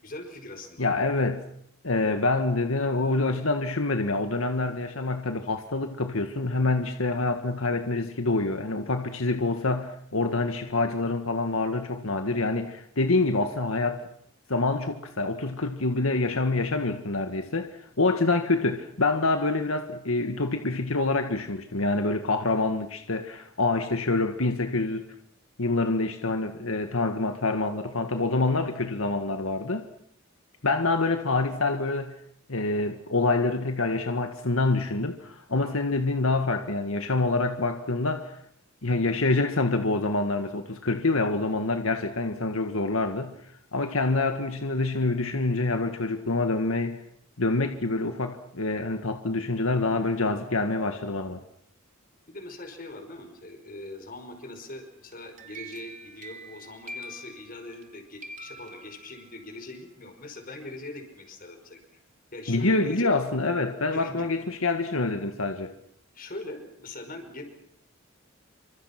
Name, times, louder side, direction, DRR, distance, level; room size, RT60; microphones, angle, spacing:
voice 1, 0.0-0.9 52.3-62.0 62.3-63.1 63.9-64.3 66.1-67.4, left 2 dB, 40° left, 6 dB, 5.5 m, -41 dB
voice 2, 0.8-1.4 1.8-14.0 14.5-25.1 25.6-29.9 30.6-32.1 32.5-38.4 38.8-47.0 47.4-51.4 62.5-65.7, left 2 dB, 80° left, 6 dB, 1.7 m, -26 dB
sound 1, 55.1-57.9 58.2-59.5, right 1 dB, 35° right, 2.8 m, -44 dB
28.0 x 25.0 x 6.0 m, 0.70 s
head